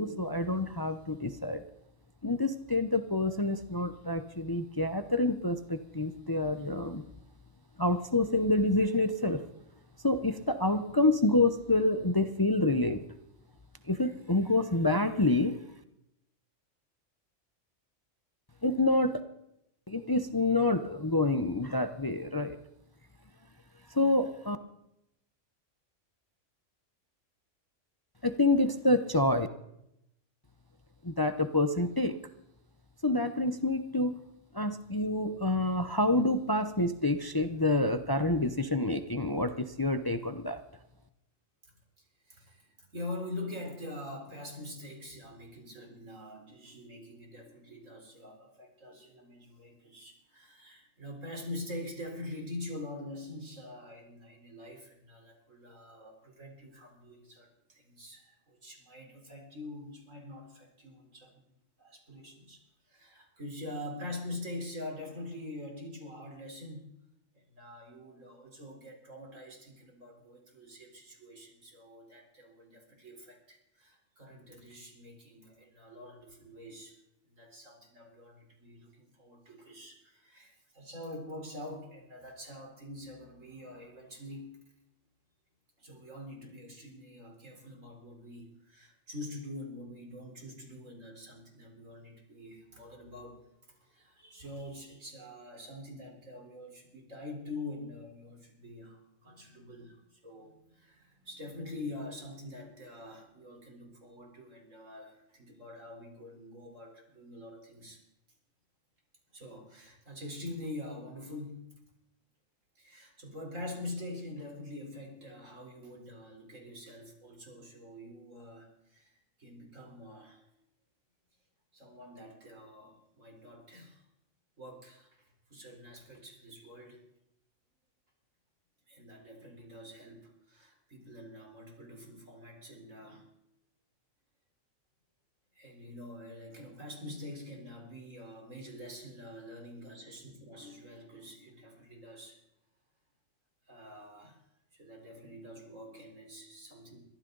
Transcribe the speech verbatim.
So I don't have to decide. In this state, the person is not actually gathering perspectives, they are um, outsourcing the decision itself. So if the outcomes goes well, they feel relieved. If it goes badly, it not it is not going that way, right? So uh, I think it's the choice that a person take. So that brings me to ask you, uh, how do past mistakes shape the current decision making? What is your take on that? Yeah, when we look at uh, past mistakes, uh, making certain uh, decision making, it definitely does uh, affect us in a major way because you know past mistakes definitely teach you a lot of lessons uh, in in your life, and uh, that will uh, prevent you from doing certain things which might affect you, which might not affect you in certain aspirations. Because uh, past mistakes uh, definitely uh, teach you a hard lesson, and uh, you would also get traumatized thinking about going through the same situation. So that uh, will definitely affect current uh, decision making in a lot of different ways. And that's something that we all need to be looking forward to because that's how it works out, and uh, that's how things are going to be uh, eventually. So we all need to be extremely uh, careful about what we choose to do and what we don't choose to do, and that's something that we all need to be bothered about. So it's, it's uh, something that uh, we all should be tied to, and uh, we all should be uh, considerable. So it's definitely uh, something that uh, we all can look forward to and uh, think about how we go and go about doing a lot of things. So that's extremely uh, wonderful. So pa- past mistakes can definitely affect uh, how you would uh, look at yourself also. So you uh, can become uh, someone that uh, might not work for certain aspects of this world, and that definitely does help people in uh, multiple different formats. And uh, and you know, uh, like you know, past mistakes can uh, be a major lesson uh, learning uh, session for us as well because it definitely does. Uh, so that definitely does work, and it's something.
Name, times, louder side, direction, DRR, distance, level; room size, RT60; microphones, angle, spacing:
voice 1, 0.0-1.6 2.2-7.0 7.8-9.4 10.0-13.0 13.9-15.6 18.6-19.2 19.9-22.6 23.9-24.6 28.2-29.5 31.0-32.2 33.0-34.2 34.5-40.6, left 2 dB, 25° left, 9 dB, 0.6 m, -27 dB
voice 2, 42.0-61.4 61.8-66.9 67.3-77.0 77.3-84.6 85.8-108.0 109.3-111.7 112.8-120.4 121.7-124.0 124.6-127.1 128.9-133.3 135.5-142.4 143.7-144.4 144.7-147.0, left 1 dB, 85° right, 1 dB, 4.5 m, -45 dB
23.5 x 15.0 x 4.0 m, 0.82 s
omnidirectional pair, 1.3 m